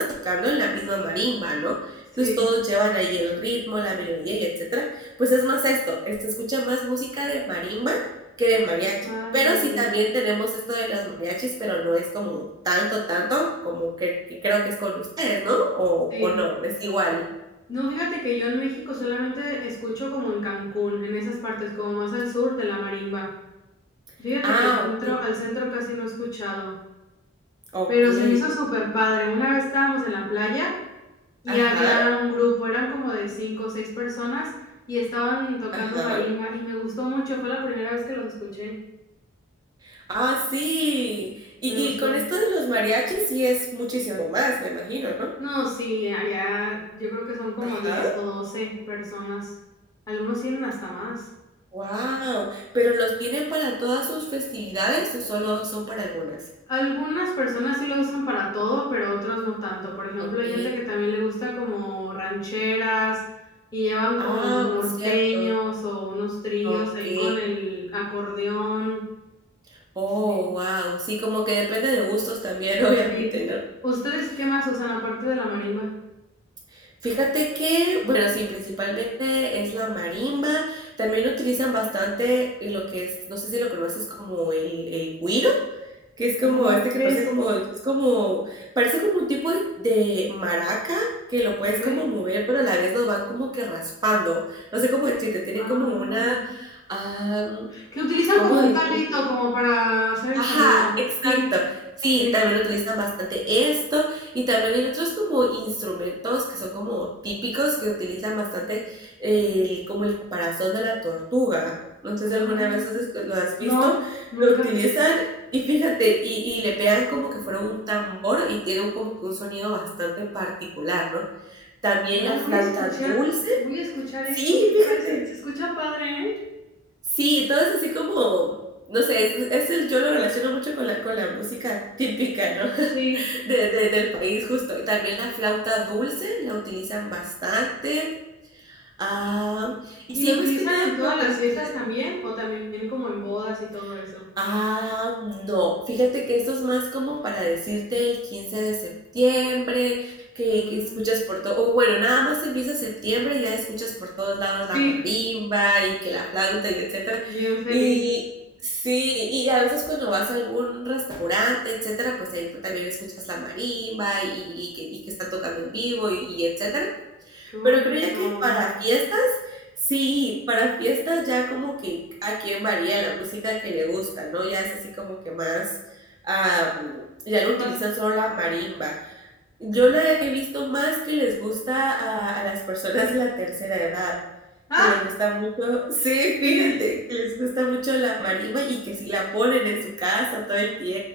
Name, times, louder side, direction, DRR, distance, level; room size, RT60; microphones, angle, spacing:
voice 1, 0.0-8.0 8.4-14.1 14.4-17.3 24.4-24.9 27.7-28.4 31.5-32.0 35.7-36.2 39.8-45.3 47.6-48.1 51.7-56.4 60.2-60.7 64.2-65.5 66.6-67.4 70.0-73.6 76.7-85.6 86.2-97.7 98.3-99.2 100.3-101.6 102.0-111.8 112.0-113.9 114.4-115.3 115.5-123.6 124.3-125.2 127.1-128.6 128.9-138.1 138.5-141.3 143.9-144.0 144.4-158.2 158.6-163.0 163.2-166.9 167.3-169.6 169.9-174.7 175.0-175.7 176.2-179.3 179.6-184.2 184.8-191.0, right 1 dB, 20° right, -1 dB, 0.4 m, -24 dB
voice 2, 9.0-9.8 16.1-16.3 17.7-23.3 24.2-26.7 27.9-30.8 31.4-34.5 34.9-38.7 41.7-42.2 45.4-49.5 50.1-51.2 56.7-63.2 63.7-69.0 70.2-70.4 73.1-73.3 73.8-75.9 86.4-87.2 91.6-92.0 95.6-96.4 97.7-100.9 101.2-101.4 102.2-102.4 112.2-112.8 113.6-113.9 114.3-114.7 122.1-123.2 123.6-124.6 124.8-126.4 132.9-133.2 140.1-144.2 150.5-151.1 154.7-154.9 157.3-158.0 167.5-168.5 177.5-177.7 184.7-185.0 186.0-186.1 186.4-186.8 188.2-188.3, left 1 dB, 20° left, -5 dB, 0.8 m, -26 dB
2.6 x 2.5 x 4.1 m, 0.98 s
head